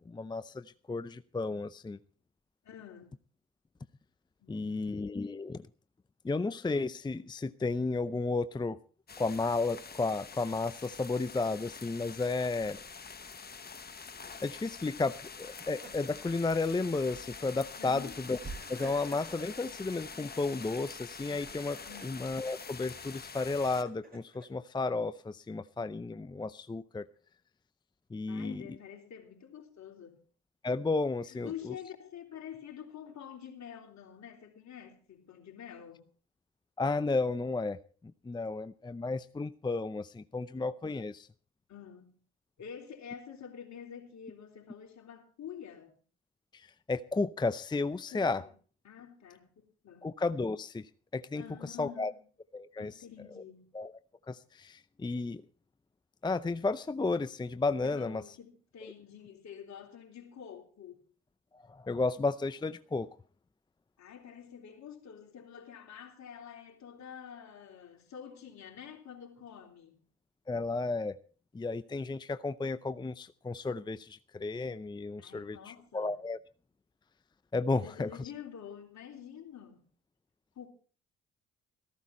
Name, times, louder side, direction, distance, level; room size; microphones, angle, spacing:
voice 1, 0.1-2.0 4.5-5.6 6.2-8.8 9.2-12.8 14.4-18.4 18.7-27.1 28.1-28.6 30.6-31.7 36.8-37.8 38.2-41.3 46.5-48.4 50.0-52.1 52.5-52.9 53.4-53.5 53.7-53.9 54.3-55.4 56.2-58.2 58.8-58.9 61.5-63.1 70.5-71.2 71.5-76.4 77.5-78.1, left 3 dB, 15° left, 0.6 m, -33 dB
voice 2, 2.6-3.1 4.4-5.0 17.8-18.2 21.8-22.2 28.3-30.2 31.2-36.1 41.7-42.2 42.6-45.9 48.1-48.5 48.8-50.1 51.3-52.2 52.8-53.7 57.8-61.1 64.0-70.0 75.2-76.2 77.7-79.9 80.5-80.7, left 8 dB, 60° left, 3.4 m, -48 dB
sound 1, 9.1-23.8, left 5 dB, 30° left, 1.2 m, -46 dB
Laughter, 12.7-13.1 15.4-16.3 16.8-16.9 18.4-19.6 21.1-22.1 23.2-24.5, right 3 dB, 25° right, 7.9 m, -49 dB
14.5 x 13.5 x 4.2 m
hypercardioid pair, 50°, 32 cm